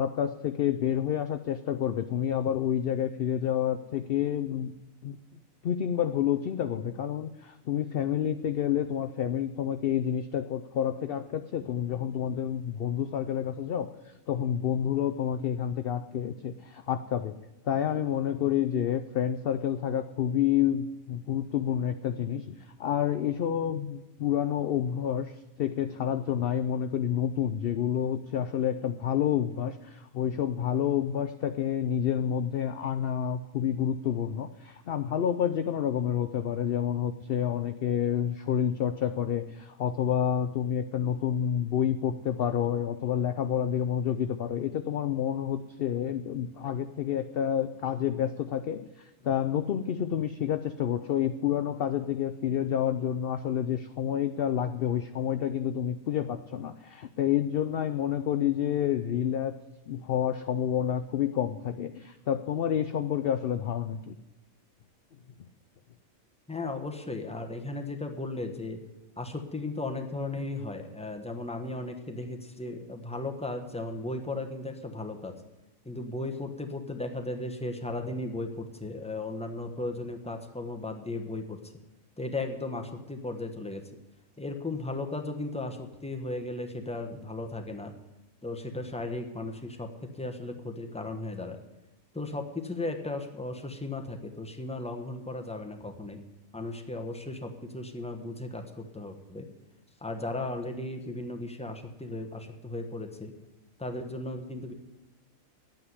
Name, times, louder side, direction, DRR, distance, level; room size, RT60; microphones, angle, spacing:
voice 1, 0.0-4.7 5.0-5.2 5.6-17.4 17.6-25.3 25.6-59.5 59.9-64.2, left 9 dB, 60° left, 10 dB, 0.6 m, -29 dB
voice 2, 66.5-68.8 69.2-75.4 75.8-81.7 82.2-83.8 84.4-87.9 88.4-91.6 92.1-96.2 96.5-99.5 100.0-103.3 103.8-104.7, left 2 dB, 5° left, 4 dB, 1.0 m, -36 dB
10.5 x 8.8 x 9.5 m, 0.97 s
omnidirectional pair, 1.4 m